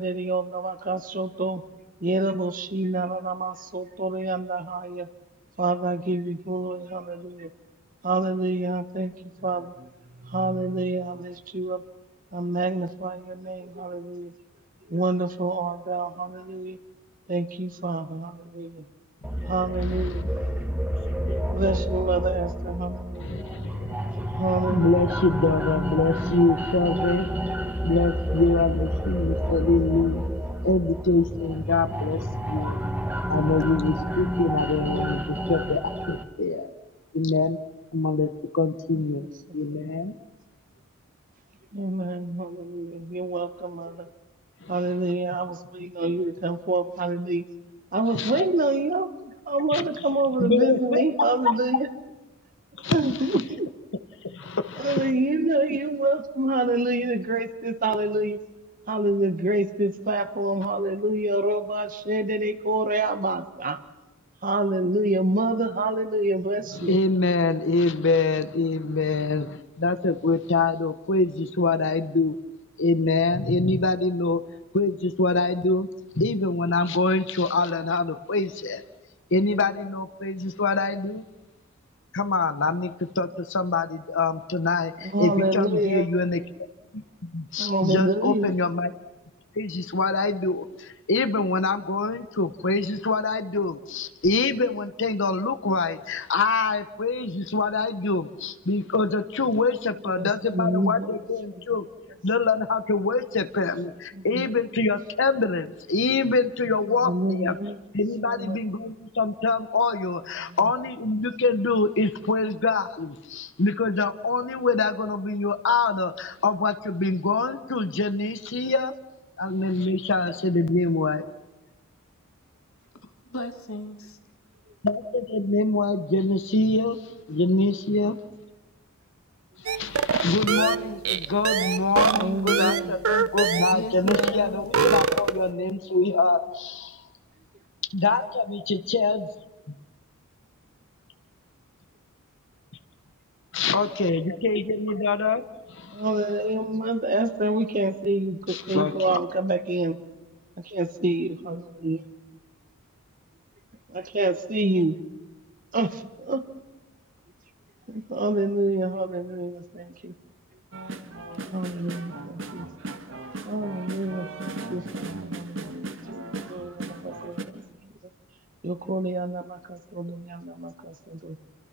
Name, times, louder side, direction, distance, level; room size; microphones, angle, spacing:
voice 1, 0.0-1.6 2.0-5.1 5.6-7.5 8.0-9.1 9.4-9.9 10.2-11.8 12.3-14.3 14.9-16.8 17.3-18.8 19.5-20.3 21.5-23.4 24.4-25.1 38.9-39.0 41.7-44.1 44.7-47.4 47.9-51.9 52.9-53.7 54.8-58.4 58.9-63.8 64.4-67.0 85.0-86.1 87.6-88.5 100.1-101.1 104.1-104.5 107.0-107.8 108.3-108.6 110.5-110.6 132.0-132.9 145.9-150.0 150.6-152.0 153.9-155.0 155.7-156.4 157.9-160.1 161.5-162.7 163.4-167.6 168.6-171.4, right 2 dB, 40° right, 1.4 m, -27 dB
sound 1, 19.2-36.2, equal, 10° right, 1.4 m, -29 dB
voice 2, 19.8-20.3 23.2-23.9 24.7-27.4 27.8-30.2 30.6-32.2 32.4-32.8 33.3-35.8 36.1-36.7 37.1-37.6 37.9-39.2 39.5-40.1 44.6-44.7 48.1-48.5 49.7-49.8 50.4-51.0 51.4-51.5 52.8-52.9 54.2-55.1 66.8-72.4 72.8-74.4 74.7-75.9 76.2-78.8 79.3-81.2 82.1-86.4 86.9-88.9 89.6-101.9 102.2-107.6 107.9-118.9 119.4-121.2 124.8-127.0 127.3-128.2 129.7-137.0 137.9-139.3 139.7-139.8 143.5-145.4 145.7-145.9 148.5-149.2, left 3 dB, 60° left, 1.1 m, -24 dB
voice 3, 123.0-124.2 133.7-134.6, left 2 dB, 75° left, 2.2 m, -34 dB
sound 2, 129.7-133.8 134.1-134.4 134.6-135.5, right 6 dB, 80° right, 0.9 m, -23 dB
sound 3, 160.7-167.4, right 2 dB, 60° right, 1.8 m, -37 dB
29.5 x 25.0 x 6.0 m
head